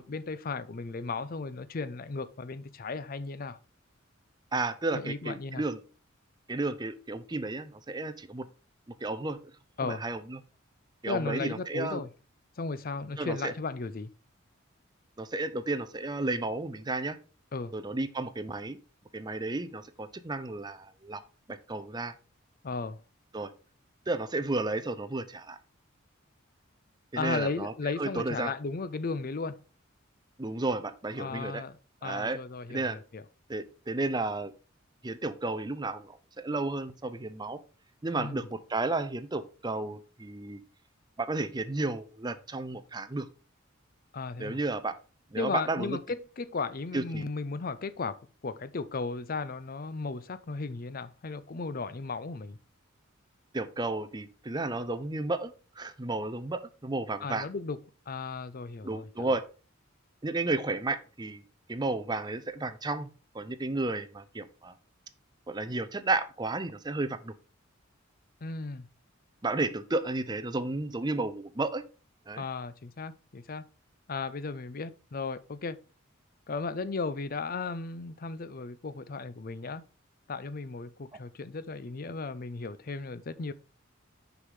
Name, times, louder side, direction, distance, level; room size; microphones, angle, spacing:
voice 1, 0.0-3.6 4.9-5.6 9.8-10.1 11.1-12.1 12.6-14.1 17.5-17.7 22.6-23.0 27.2-29.6 31.2-33.2 38.2-38.5 44.1-44.6 45.4-52.6 57.2-57.8 58.1-59.4 68.4-68.9 72.4-73.6 74.1-75.8 76.5-79.8 80.3-83.5, left 4 dB, 45° left, 0.5 m, -35 dB
voice 2, 4.5-5.8 6.5-8.4 9.0-9.4 9.8-10.4 11.0-12.0 13.2-13.5 15.2-17.2 17.7-18.8 19.1-21.2 21.5-22.1 23.3-23.5 24.1-25.6 27.1-27.7 28.0-28.5 30.4-31.6 32.0-32.4 32.7-33.0 33.5-34.5 35.0-37.6 38.0-40.6 41.2-43.3 44.4-44.9 45.3-46.0 46.9-47.3 53.5-57.5 58.8-59.4 60.2-61.4 61.7-64.7 65.5-67.3 69.4-71.8 72.3-72.4, right 2 dB, 20° right, 0.6 m, -32 dB
6.6 x 4.9 x 5.3 m
head